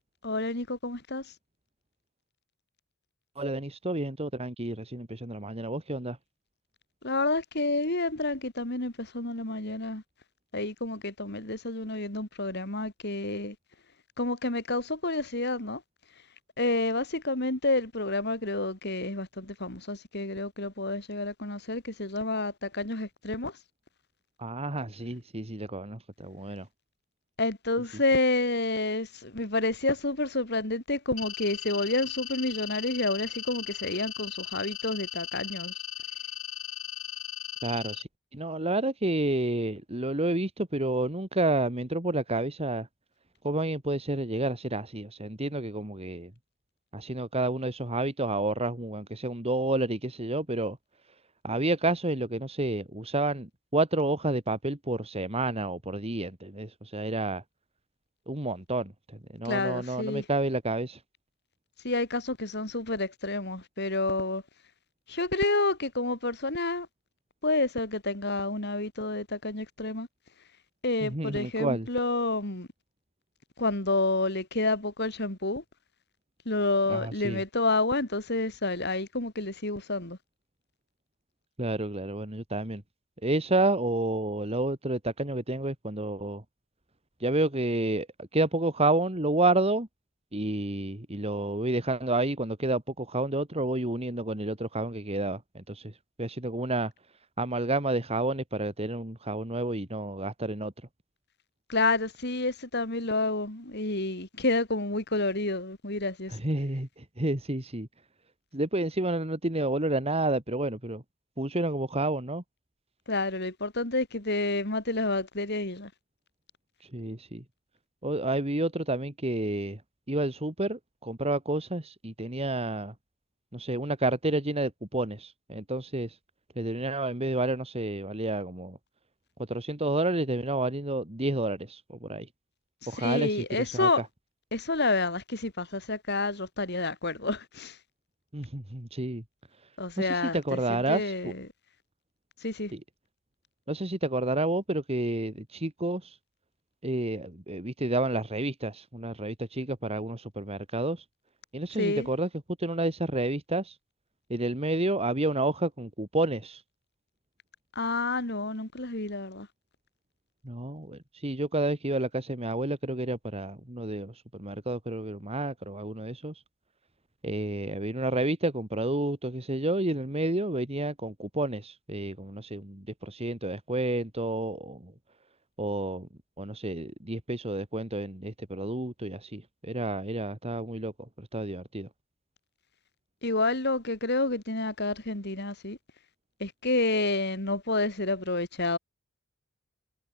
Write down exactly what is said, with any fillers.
Hola Nico, ¿cómo estás? Hola, Denis, todo bien, todo tranqui, recién empezando la mañana. ¿Vos qué onda? La verdad es que bien tranqui, también empezando la mañana. Ahí como que tomé el desayuno viendo un programa que como que me causó curiosidad, ¿no? Eh, básicamente el programa creo que es bastante famoso, así que creo que lo podés llegar a conocer, que se llama Tacaños Extremos. Ah, sí, sí, sí, lo conozco, está bueno. Sí, sí, sí. Entonces me parecía súper sorprendente como que se volvían súper millonarios y ahora sí como que seguían con sus hábitos de tacaños. Claro, sí. No, la verdad que lo, lo he visto, pero nunca me entró por la cabeza cómo alguien puede ser, llegar a ser así. O sea, entiendo que como que haciendo cada uno de esos hábitos ahorras, un- aunque sea un dólar y qué sé yo, pero había casos en los que, no sé, usaban cuatro hojas de papel por semana o por día, ¿entendés? O sea, era un montón, ¿entendés? No, Claro, no, no, no me sí. cabe en la cabeza. Sí, hay casos que son súper extremos, pero yo creo que como persona puede ser que tenga un hábito de tacaño extrema. Eh, por ¿Cuál? ejemplo, mm, cuando le queda poco el shampoo, lo, Ah, le sí. meto agua, entonces al- ahí como que le sigo usando. Claro, claro, bueno, yo también. Esa o la otra de tacaño que tengo es cuando ya veo que queda poco jabón, lo guardo y, y lo voy dejando ahí. Cuando queda poco jabón de otro, lo voy uniendo con el otro jabón que quedaba. Entonces voy haciendo como una amalgama de jabones para tener un jabón nuevo y no gastar en otro. Claro, sí, ese también lo hago y queda como muy colorido, muy gracioso. Sí, sí. Después encima no, no tiene olor a nada, pero bueno, pero funciona como jabón, ¿no? Claro, lo importante es que te mate las bacterias y ya. Sí, sí. O- ahí vi otro también que iba al súper, compraba cosas y tenía, no sé, una cartera llena de cupones. Entonces le terminaba, en vez de valer, no sé, valía como cuatrocientos dólares, le terminaba valiendo diez dólares o por ahí. Ojalá Sí, existiera eso eso, acá. eso la verdad es que si pasase acá yo estaría de acuerdo. Sí. O No sé si te sea, te acordarás, u- siente... Sí, sí. sí, no sé si te acordarás vos, pero que de chicos, eh, eh, viste, daban las revistas, unas revistas chicas para algunos supermercados. Y no sé si te Sí. acordás que justo en una de esas revistas, en el medio, había una hoja con cupones. Ah, no, nunca las vi, la verdad. No, bueno, sí, yo cada vez que iba a la casa de mi abuela, creo que era para uno de los supermercados, creo que era Macro o alguno de esos. Eh, había una revista con productos, qué sé yo, y en el medio venía con cupones, eh, como no sé, un diez por ciento de descuento o, o, o no sé, diez pesos de descuento en este producto y así. Era, era, estaba muy loco, pero estaba divertido. Igual lo que creo que tiene acá Argentina, sí, es que no puede ser aprovechado.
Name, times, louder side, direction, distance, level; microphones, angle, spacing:
voice 1, 0.2-1.3 7.0-10.0 10.5-13.6 14.2-15.8 16.6-23.6 27.4-35.7 59.4-60.3 61.8-64.4 65.1-66.9 67.4-70.1 70.8-72.7 73.6-75.6 76.4-80.2 101.7-106.4 113.1-115.9 132.9-134.0 134.5-137.8 139.8-141.5 142.4-142.7 151.8-152.1 157.7-159.5 183.2-185.8 186.4-188.8, left 2 dB, 55° left, 4.4 m, -29 dB
voice 2, 3.4-6.2 24.4-26.7 37.6-42.9 43.4-46.3 46.9-50.8 51.4-57.4 58.3-61.0 71.0-71.9 76.9-77.4 81.6-82.8 83.2-86.4 87.2-89.9 90.3-96.9 97.4-100.7 106.3-107.9 108.5-111.0 111.4-112.4 116.8-117.4 118.0-119.8 120.1-122.9 123.5-126.2 126.6-128.8 129.4-132.3 132.9-134.1 138.3-139.2 139.6-141.3 142.7-142.8 143.7-146.2 146.8-151.0 151.5-152.3 152.6-153.8 154.3-156.6 160.4-166.4 167.2-174.9 175.6-176.1 176.4-181.9, right 2 dB, 30° right, 2.7 m, -30 dB
sound 1, 31.2-38.0, left 13 dB, 75° left, 5.0 m, -38 dB
head